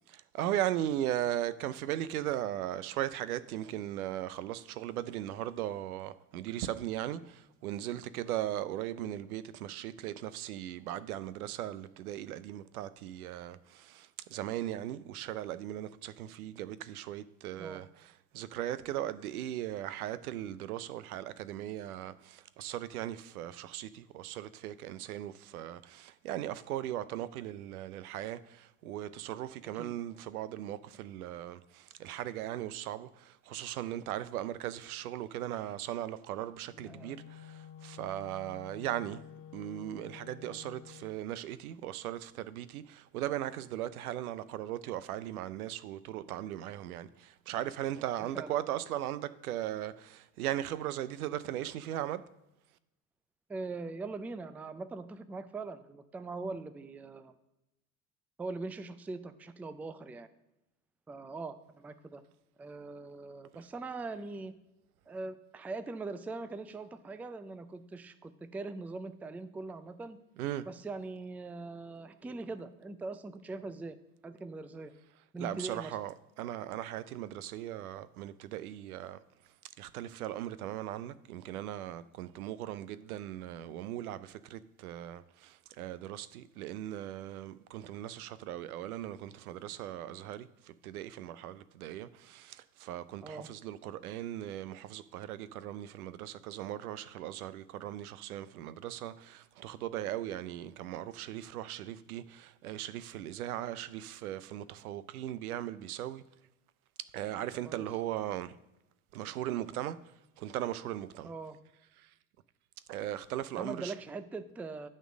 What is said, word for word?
اهو يعني آه، كان في بالي كده شوية حاجات. يمكن آه، خلصت شغل بدري النهاردة، مديري سابني يعني، ونزلت كده قريب من البيت اتمشيت، لقيت نفسي بعدي على المدرسة الابتدائي القديمة بتاعتي آه، زمان يعني. والشارع القديم اللي انا كنت ساكن فيه جابت لي شوية آه، ذكريات كده، وقد ايه حياة الدراسة والحياة الأكاديمية أثرت يعني في في شخصيتي، وأثرت فيا كإنسان، وفي يعني أفكاري واعتناقي لل- للحياة، وتصرفي كمان في بعض المواقف ال- الحرجة يعني والصعبة. خصوصا إن أنت عارف بقى مركزي في الشغل وكده، أنا صانع للقرار بشكل كبير. فيعني الحاجات دي أثرت في نشأتي وأثرت في تربيتي، وده بينعكس دلوقتي حالا على قراراتي وأفعالي مع الناس وطرق تعاملي معاهم يعني. مش عارف هل أنت عندك وقت أصلا، عندك آه، يعني خبرة زي دي تقدر تناقشني فيها يا عماد؟ آه، يلا بينا. انا عامه اتفق معاك فعلا. المجتمع هو اللي بي هو اللي بينشئ شخصيتك بشكل او باخر يعني. فاه انا معاك في ده. أه بس انا يعني أه حياتي المدرسيه ما كانتش الطف حاجه، لان انا كنتش كنت كاره نظام التعليم كله عامه. امم بس يعني أه احكي لي كده، انت اصلا كنت شايفها ازاي حياتك المدرسيه من لا ابتدائي مثلا؟ بصراحة، أنا أنا حياتي المدرسية من ابتدائي آه، يختلف فيها الأمر تماما عنك. يمكن أنا كنت مغرم جدا آه، ومولع بفكرة آه، آه، دراستي، لأن آه، كنت من الناس الشاطرة أوي. أولا أنا كنت في مدرسة أزهري في ابتدائي، في المرحلة الابتدائية، فكنت اه حافظ للقرآن. آه، محافظ القاهرة جه كرمني في المدرسة كذا مرة، شيخ الأزهر جه كرمني شخصيا في المدرسة. كنت واخد وضعي قوي يعني، كان معروف شريف روح شريف جه، آه، شريف في الإذاعة، شريف آه، في المتفوقين، بيعمل بيسوي. آه، عارف انت اللي هو مشهور المجتمع. كنت انا مشهور المجتمع. اه آه، اختلف انت ما الامر ش... ادالكش حته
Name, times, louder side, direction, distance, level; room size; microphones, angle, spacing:
voice 1, 0.1-39.2 39.5-52.2 70.4-70.6 75.4-79.2 79.8-106.2 107.1-108.6 109.1-111.3 112.0-112.1 112.9-113.9, right 12 dB, 80° right, 0.6 m, -38 dB
Wind instrument woodwind instrument, 36.7-41.2, left 8 dB, 60° left, 1.0 m, -50 dB
voice 2, 53.5-57.3 58.4-60.3 61.1-62.2 62.6-64.5 65.1-70.2 70.7-74.0 74.2-74.9 75.3-76.0 93.2-93.5 107.6-107.8 111.2-111.6 113.6-114.9, right 3 dB, 5° right, 0.3 m, -41 dB
9.1 x 4.3 x 6.2 m
hypercardioid pair, 80°, 44 cm